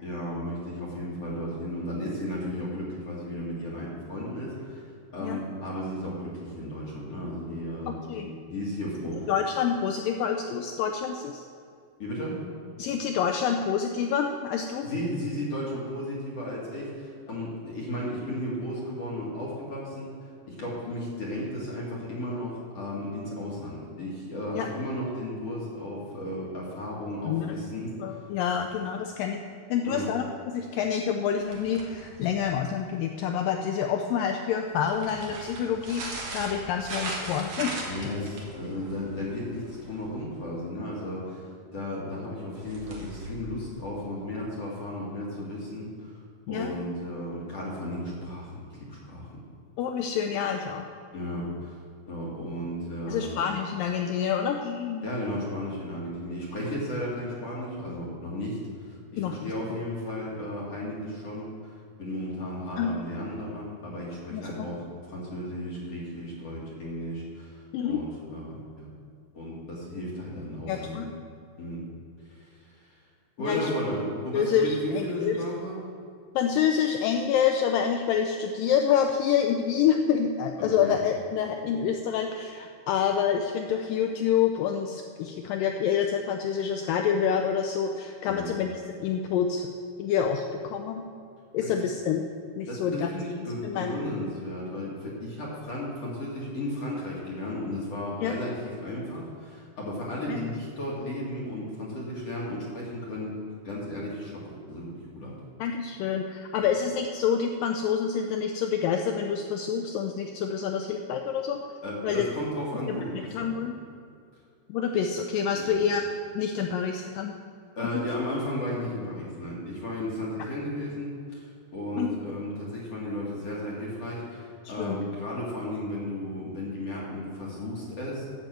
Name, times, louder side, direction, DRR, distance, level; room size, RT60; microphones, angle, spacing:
voice 1, 0.0-4.9 5.1-9.3 12.0-12.4 14.8-20.1 20.5-28.3 29.8-30.1 37.9-46.2 46.5-49.3 51.1-51.8 52.1-53.4 55.0-68.9 69.3-71.0 71.6-71.8 72.2-72.7 73.4-75.8 80.6-80.9 88.3-88.5 91.6-91.8 92.7-103.3 103.6-105.4 106.6-106.7 111.8-113.5 115.5-115.8 117.8-128.3, left 1 dB, 45° left, -4 dB, 2.7 m, -34 dB
voice 2, 7.9-8.4 9.3-11.4 12.8-14.9 24.5-24.7 27.3-27.6 28.0-29.4 29.7-30.2 30.5-38.1 38.6-38.8 46.5-46.7 49.8-50.9 53.1-55.1 59.2-59.4 62.8-62.9 64.3-64.7 67.7-68.0 70.7-71.1 73.4-73.7 74.3-75.4 76.4-89.7 90.0-91.0 91.5-92.3 92.6-93.1 93.6-94.0 98.2-98.4 100.3-100.4 105.6-111.6 112.0-112.3 112.9-113.0 113.3-113.8 114.7-116.0 116.3-117.3 122.0-122.2 124.7-125.0, left 7 dB, 90° left, 4 dB, 1.9 m, -27 dB
sound 1, 31.4-32.6 34.6-40.2 42.5-43.3, right 2 dB, 50° right, 1.9 m, -39 dB
10.0 x 7.8 x 7.5 m, 2.3 s
omnidirectional pair, 4.6 m